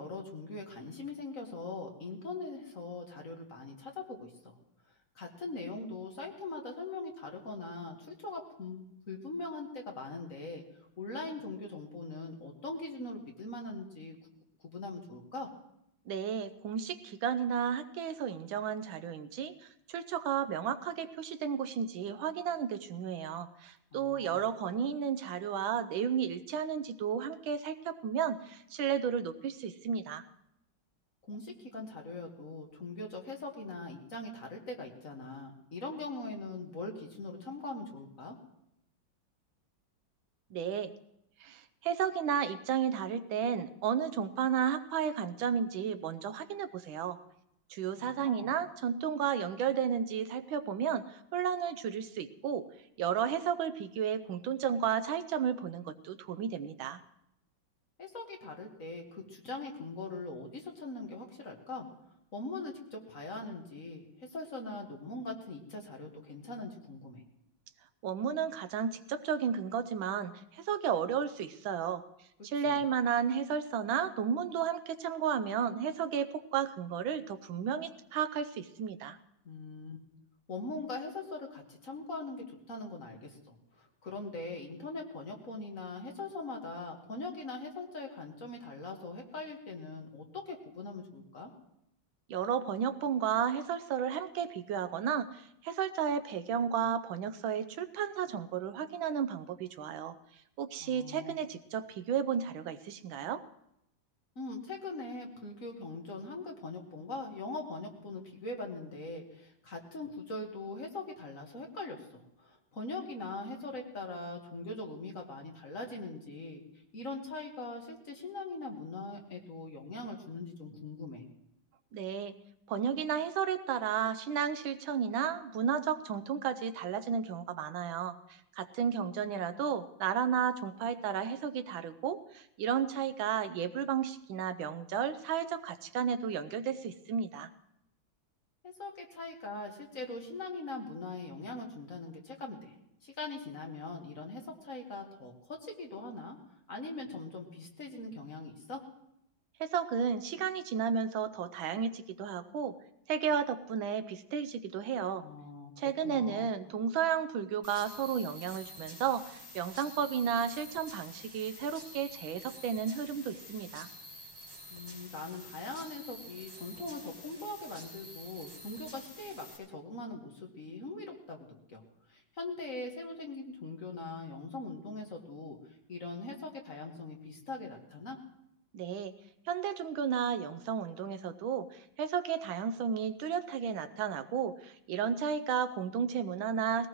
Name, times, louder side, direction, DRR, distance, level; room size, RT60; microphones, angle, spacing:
voice 1, 0.0-4.5 5.2-10.6 11.0-14.2 14.6-15.5 23.9-24.4 31.3-38.4 48.0-48.5 58.0-61.9 62.3-67.2 72.6-72.8 79.5-80.0 80.5-91.5 100.8-101.3 104.4-116.6 116.9-121.2 138.6-142.8 143.0-146.4 146.7-148.8 155.2-155.7 156.0-156.5 164.7-171.8 172.1-175.6 175.9-178.2, left 3 dB, 45° left, 2 dB, 2.0 m, -41 dB
voice 2, 16.1-19.5 19.9-30.2 40.5-40.9 41.4-47.2 47.7-52.7 53.0-57.0 68.0-72.0 72.4-79.2 92.3-100.2 100.6-103.4 121.9-122.4 122.7-137.5 149.6-152.7 153.1-155.2 155.8-163.9 178.7-179.1 179.5-186.9, right 8 dB, 90° right, 10 dB, 1.6 m, -33 dB
sound 1, 157.6-169.6, left 1 dB, 10° right, 3.4 m, -49 dB
20.5 x 17.5 x 3.1 m, 0.79 s
omnidirectional pair, 2.1 m